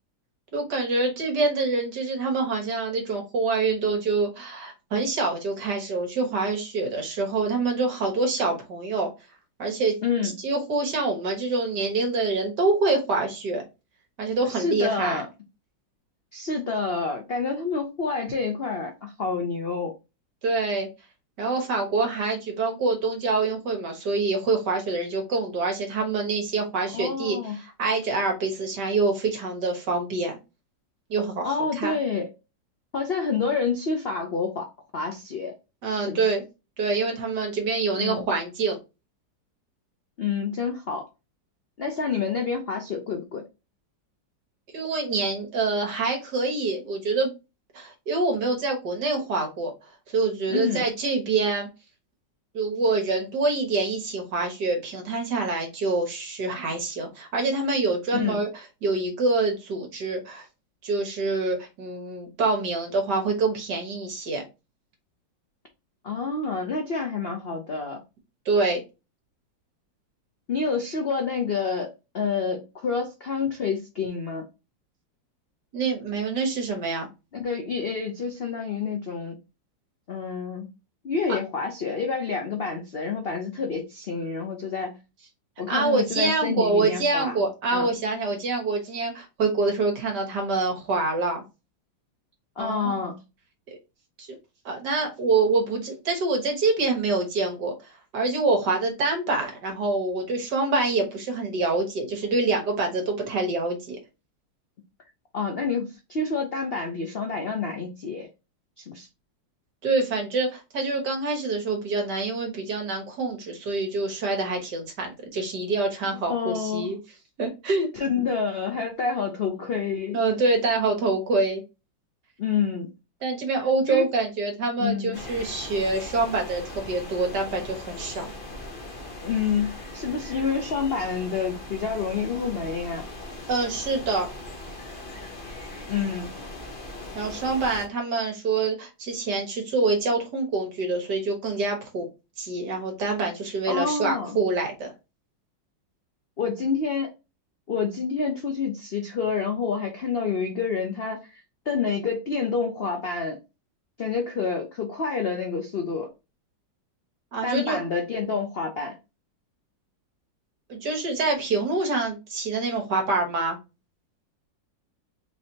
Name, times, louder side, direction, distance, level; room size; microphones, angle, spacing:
voice 1, 0.5-9.1 9.6-9.9 10.2-13.6 14.2-15.2 20.4-20.9 21.4-30.4 31.1-31.5 31.8-32.0 35.8-36.4 36.8-38.8 44.7-47.3 47.7-49.7 50.1-51.7 52.5-58.5 58.8-60.5 60.8-64.4 68.5-68.8 75.7-77.1 81.3-81.4 85.7-91.4 92.6-92.9 93.7-93.8 94.2-94.4 94.7-104.0 109.8-117.0 117.4-117.9 120.1-121.6 123.2-128.3 133.5-134.3 137.1-142.1 142.4-144.9 157.3-157.8 160.7-163.6, right 3 dB, 60° right, 1.9 m, -26 dB
voice 2, 10.0-10.3 14.5-15.3 16.3-19.9 26.9-27.6 31.4-32.3 32.9-35.5 36.0-36.3 38.0-38.2 40.2-41.1 41.8-43.4 50.5-50.9 58.1-58.4 66.0-68.0 70.5-74.4 77.3-79.4 80.1-80.7 81.0-85.0 85.6-87.4 87.7-87.9 92.6-93.2 105.3-108.3 108.8-109.1 116.3-116.9 117.9-120.2 122.4-122.9 123.9-124.0 124.8-125.2 129.2-133.1 135.9-136.3 143.7-144.4 146.4-147.1 147.7-153.4 154.0-156.1 157.4-159.0, left 5 dB, 70° left, 0.5 m, -28 dB
sound 1, 125.1-137.9, left 2 dB, 35° left, 0.9 m, -39 dB
4.6 x 3.3 x 2.8 m
omnidirectional pair, 2.1 m